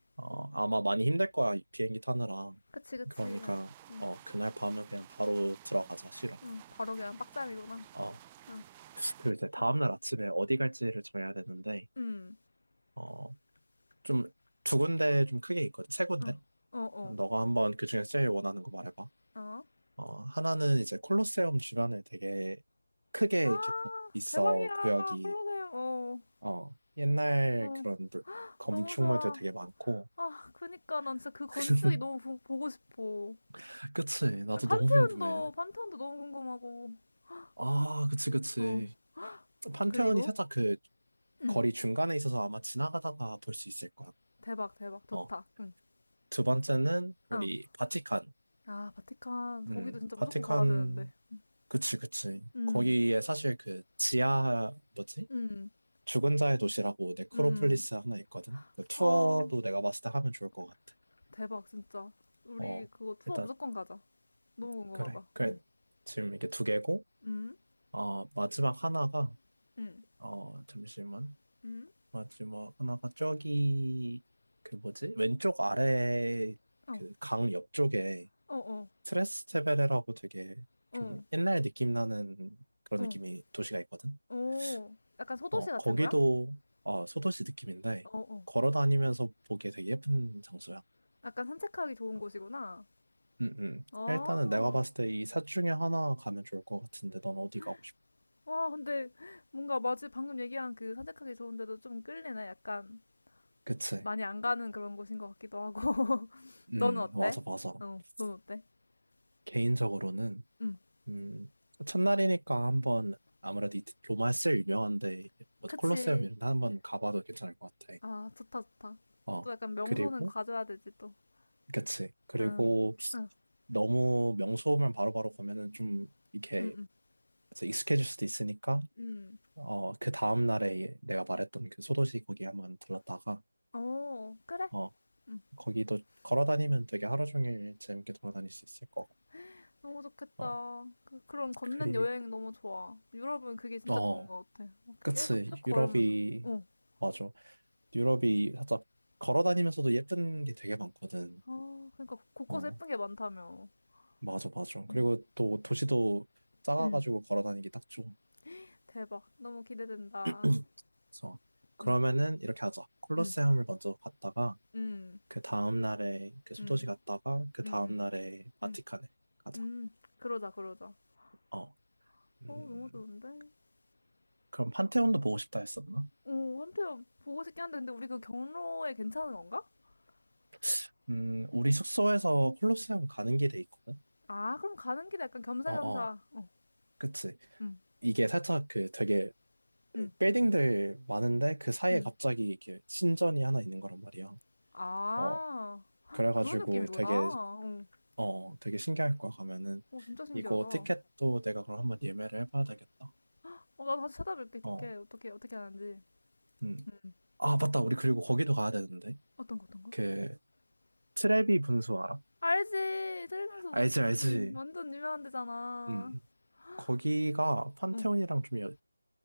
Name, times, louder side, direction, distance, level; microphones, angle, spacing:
voice 1, 0.2-2.6 3.1-3.7 4.0-6.4 7.9-8.2 9.0-11.8 13.0-13.4 14.0-14.3 14.6-16.4 17.0-19.1 20.0-22.6 23.1-23.7 24.1-25.3 26.4-28.2 28.6-30.1 31.5-32.0 33.5-35.4 37.6-38.9 39.6-40.8 41.5-44.1 45.1-45.3 46.3-48.3 49.7-51.1 51.7-52.5 52.7-55.3 56.1-60.7 62.6-62.9 63.3-63.5 64.9-65.6 66.1-67.0 67.9-69.4 70.2-71.3 72.1-74.2 74.7-76.6 77.0-78.3 79.1-80.6 81.0-82.6 82.9-84.2 84.6-84.8 85.5-86.6 86.8-88.1 88.5-90.8 93.4-97.9 103.7-104.1 106.7-107.7 109.5-110.4 111.1-111.5 111.8-113.2 113.4-115.3 115.6-118.0 119.3-119.5 119.8-120.3 121.7-123.1 123.7-126.8 127.6-128.9 129.6-133.4 134.7-134.9 135.5-138.6 139.0-139.1 140.4-140.5 141.8-142.0 143.9-144.3 145.0-146.5 147.0-147.5 147.9-148.8 149.2-151.4 152.5-152.7 154.2-156.3 156.6-158.1 160.2-160.6 161.2-161.4 161.8-164.6 165.3-169.1 169.5-169.6 171.5-171.7 172.4-173.0 174.5-176.1 178.1-178.2 180.6-184.0 185.7-186.1 187.0-187.4 188.0-189.3 190.0-194.4 195.2-195.4 196.1-197.4 198.2-199.8 200.3-203.1 204.6-204.9 206.6-206.9 207.4-209.2 209.9-210.4 211.2-212.2 213.7-214.6 215.9-216.2 216.8-218.8, right 1 dB, 90° right, 1.4 m, -32 dB
voice 2, 2.7-3.5 3.9-4.1 6.4-7.9 8.5-8.6 9.6-9.7 12.0-12.4 16.2-16.3 16.7-17.2 19.4-19.7 23.4-26.2 27.6-27.9 28.3-29.4 30.2-33.4 34.7-37.0 37.3-37.5 38.6-38.9 39.2-39.4 39.9-40.3 41.4-41.6 44.4-45.7 47.3-47.5 48.7-51.4 52.5-52.9 55.3-55.7 57.3-57.8 58.5-58.7 59.0-59.5 61.3-62.1 62.4-64.0 64.6-65.6 67.2-67.6 69.8-70.0 71.6-71.9 76.9-77.0 78.5-78.9 80.9-81.2 83.0-83.2 84.3-86.1 88.0-88.5 91.2-92.8 93.9-94.8 97.6-97.8 98.5-103.0 104.0-107.4 107.8-108.6 110.6-110.8 115.7-116.3 118.0-119.0 119.4-121.1 122.4-122.7 123.1-123.3 126.6-126.9 129.0-129.4 133.7-134.7 135.3-135.4 139.3-145.3 145.7-146.0 146.4-146.6 151.5-153.7 154.9-155.1 156.8-157.0 158.5-160.5 161.8-161.9 163.2-163.3 164.7-165.2 166.6-166.9 167.6-168.0 168.6-168.8 169.5-169.9 170.2-170.9 172.5-173.5 176.3-179.7 184.3-186.5 187.6-187.8 189.9-190.1 191.9-192.1 194.7-197.9 199.9-200.9 203.4-206.0 207.0-207.1 209.4-209.9 212.4-216.2 216.6-216.9 217.9-218.1, left 2 dB, 60° left, 0.3 m, -38 dB
sound 1, 3.2-9.3, right 14 dB, 15° right, 1.9 m, -56 dB
figure-of-eight pair, 165°, 0 cm